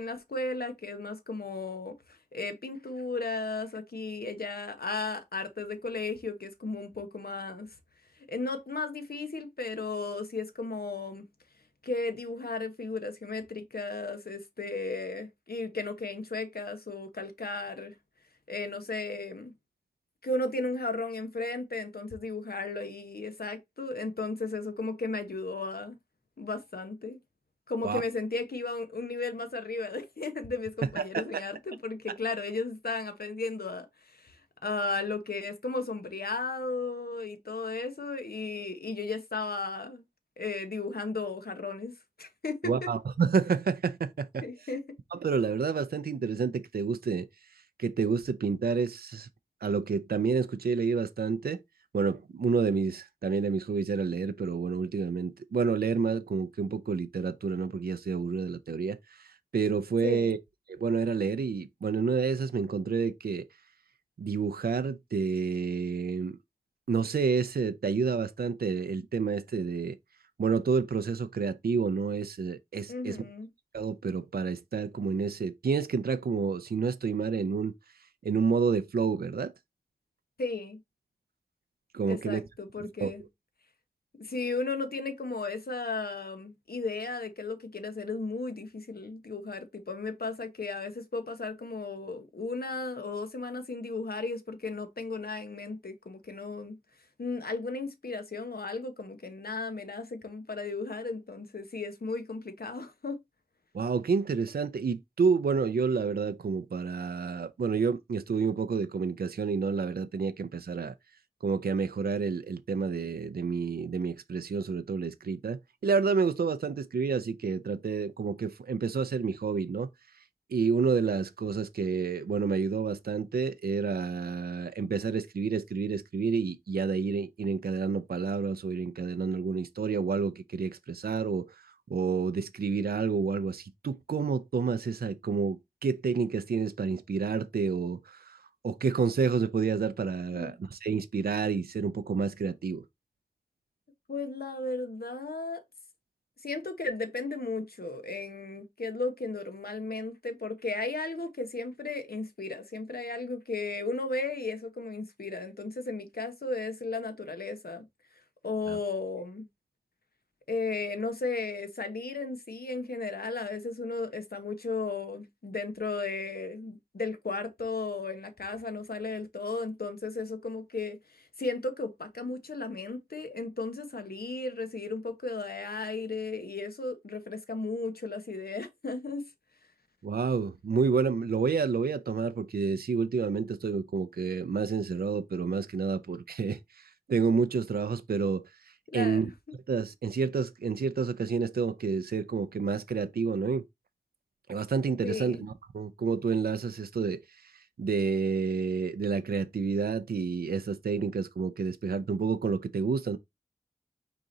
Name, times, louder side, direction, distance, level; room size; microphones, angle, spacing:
voice 1, 0.0-7.7 8.3-11.2 11.8-17.9 18.5-19.5 20.2-26.0 26.4-27.2 27.7-34.4 34.6-40.0 40.4-42.9 44.4-44.8 60.0-60.3 72.9-73.5 80.4-80.8 82.1-83.2 84.2-96.8 97.2-103.2 140.3-140.5 144.1-145.6 146.4-157.9 158.4-159.5 160.5-179.3 188.9-189.2 195.0-195.4, left 3 dB, 75° left, 0.9 m, -35 dB
voice 2, 31.0-31.4 42.6-44.4 45.1-47.3 47.8-49.3 49.6-51.6 51.9-59.3 59.5-60.4 60.7-63.5 64.2-66.4 66.9-70.0 70.4-73.2 73.7-77.7 78.2-79.5 81.9-82.4 83.0-83.1 103.7-110.9 111.4-119.9 120.5-131.6 131.9-142.8 158.7-158.8 180.0-188.5 188.9-189.3 189.7-193.6 194.5-197.2 197.8-203.2, right 5 dB, 75° right, 0.4 m, -29 dB
4.8 x 2.7 x 3.9 m
wide cardioid pair, 45°, 16 cm